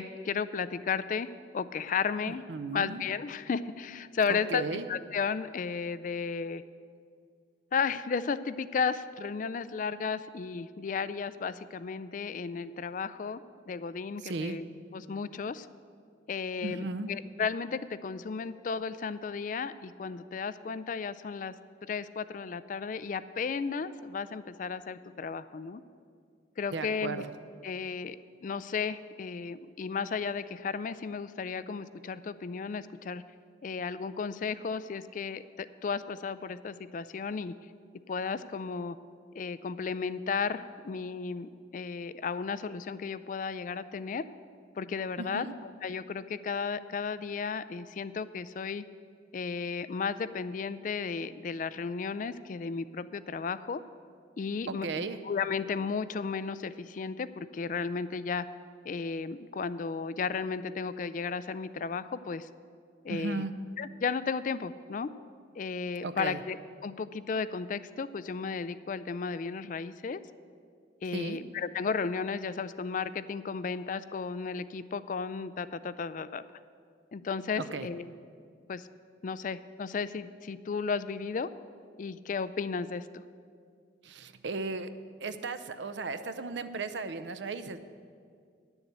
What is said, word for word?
quiero platicarte o quejarme, más Ujú. bien, sobre esta Okey. situación, eh, de ay, de esas típicas reuniones largas y diarias, básicamente, en el trabajo de godín que Sí. tenemos muchos, em, que Ujú. realmente que te consumen todo el santo día, y cuando te das cuenta ya son las tres, cuatro de la tarde y apenas vas a empezar a hacer tu trabajo, ¿no? Creo De que, acuerdo. eh, no sé, eh, y más allá de quejarme, sí me gustaría como escuchar tu opinión, escuchar, eh, algún consejo, si es que te tú has pasado por esta situación y y puedas como, eh, complementar mi eh, a una solución que yo pueda llegar a tener, porque de verdad, o Ujú. sea, yo creo que cada cada día, eh, siento que soy, eh, más dependiente de de las reuniones que de mi propio trabajo y me Okey. obviamente mucho menos eficiente, porque realmente ya, eh, cuando ya realmente tengo que llegar a hacer mi trabajo, pues, eh, ya Ujú. ya no tengo tiempo, ¿no? Eh, para que Okey. un poquito de contexto, pues, yo me dedico al tema de bienes raíces, eh, pero Sí. tengo reuniones, ya sabes, con marketing, con ventas, con el equipo, con ta, ta, ta, ta, ta, ta, ta. Entonces, eh, Okey. pues, no sé no sé si si tú lo has vivido y qué opinas de esto. Eh, estás, o sea, estás en una empresa de bienes raíces.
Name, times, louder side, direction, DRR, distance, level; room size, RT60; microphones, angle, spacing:
voice 1, 0.0-2.4 2.7-6.6 7.7-13.4 13.7-14.6 14.9-15.7 16.3-21.5 21.9-25.8 26.6-27.3 27.6-28.2 28.4-33.2 33.6-37.5 38.1-39.0 39.3-44.2 44.8-45.5 45.8-48.8 49.3-53.8 54.4-58.5 58.8-62.5 63.0-63.4 63.8-65.1 65.6-66.6 66.8-70.2 71.0-76.4 77.1-78.1 78.7-78.9 79.2-81.5 82.0-83.2, left 5 dB, 45° left, 14 dB, 0.3 m, -34 dB
voice 2, 2.2-3.0 4.3-4.9 14.2-14.6 16.6-17.1 26.7-27.3 45.2-45.5 54.7-55.2 63.1-63.5 66.0-66.4 71.1-71.4 77.6-77.9 84.0-84.9 85.2-87.8, right 3 dB, 75° right, 11 dB, 0.6 m, -35 dB
10.5 x 7.1 x 8.0 m, 2.2 s
head